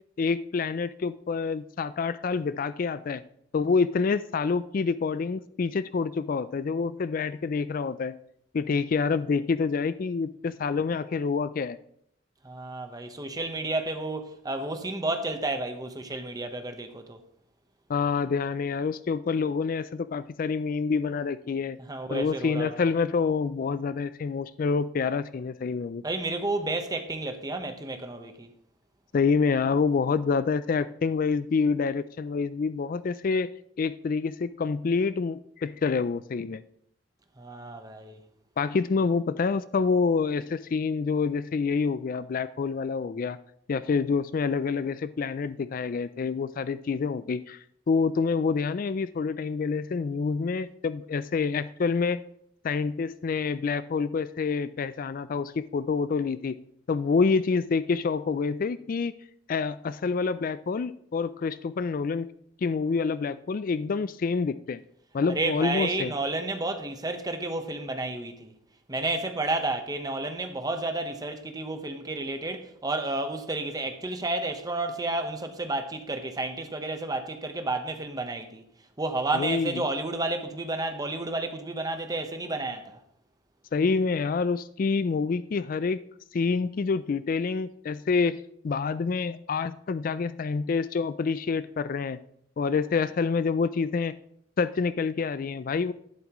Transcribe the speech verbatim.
एक प्लेनेट के ऊपर सात आठ साल बिता के आता है, तो वो इतने सालों की रिकॉर्डिंग्स पीछे छोड़ चुका होता है, जो वो फिर बैठ के देख रहा होता है कि ठीक है यार, अब देखी तो जाए कि इतने सालों में आखिर हुआ क्या है। हाँ भाई, सोशल मीडिया पे वो अ, वो सीन बहुत चलता है भाई, वो सोशल मीडिया पे अगर देखो तो। हाँ ध्यान है यार, उसके ऊपर लोगों ने ऐसे तो काफी सारी मीम भी बना रखी है। हाँ, वो और वो ऐसे रो सीन रहा होता असल है। में तो बहुत ज्यादा ऐसे इमोशनल और प्यारा सीन है सही में वो। भाई मेरे को वो बेस्ट एक्टिंग लगती है मैथ्यू मैकनोवे की। सही में यार वो बहुत ज्यादा ऐसे एक्टिंग वाइज भी, डायरेक्शन वाइज भी बहुत ऐसे एक तरीके से कंप्लीट पिक्चर है वो सही में। हाँ भाई। बाकी तुम्हें वो पता है उसका वो ऐसे सीन जो जैसे यही हो गया, ब्लैक होल वाला हो गया, या फिर जो उसमें अलग अलग ऐसे प्लैनेट दिखाए गए थे, वो सारी चीजें हो गई। तो तुम्हें वो ध्यान है अभी थोड़े टाइम पहले ऐसे न्यूज में जब ऐसे एक्चुअल में साइंटिस्ट ने ब्लैक होल को ऐसे पहचाना था, उसकी फोटो वोटो ली थी, तब वो ये चीज देख के शॉक हो गए थे कि अ, असल वाला ब्लैक होल और क्रिस्टोफर नोलन की मूवी वाला ब्लैक होल एकदम सेम दिखते हैं, मतलब अरे ऑलमोस्ट भाई, सेम। नॉलन ने बहुत रिसर्च करके वो फिल्म बनाई हुई थी। मैंने ऐसे पढ़ा था कि नॉलन ने बहुत ज़्यादा रिसर्च की थी वो फिल्म के रिलेटेड, और अ, उस तरीके से एक्चुअली शायद एस्ट्रोनॉट्स या उन सब से बातचीत करके, साइंटिस्ट वगैरह से बातचीत करके बाद में फिल्म बनाई थी। वो हवा में ऐसे जो वही, हॉलीवुड वाले कुछ भी बना, बॉलीवुड वाले कुछ भी बना देते, ऐसे नहीं बनाया था। सही में यार उसकी मूवी की हर एक सीन की जो डिटेलिंग ऐसे बाद में आज तक जाके साइंटिस्ट जो अप्रिशिएट कर रहे हैं, और ऐसे असल में जब वो चीजें सच निकल के आ रही हैं भाई,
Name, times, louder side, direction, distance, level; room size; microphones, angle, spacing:
voice 1, 0.2-3.2 3.5-8.2 8.5-11.8 17.9-21.8 22.1-26.0 29.1-33.5 33.8-36.6 38.6-43.4 43.7-52.2 52.6-56.6 56.9-59.1 59.5-62.3 62.6-64.8 65.1-66.1 79.3-79.8 83.7-86.0 86.3-88.4 88.6-92.2 92.6-94.1 94.6-95.9, left 5 dB, 50° left, 0.4 m, -27 dB
voice 2, 12.4-17.2 21.8-22.9 26.0-28.5 37.4-38.2 65.3-68.5 68.9-78.6 79.0-83.0, right 2 dB, 20° right, 1.0 m, -31 dB
12.0 x 11.0 x 3.1 m
head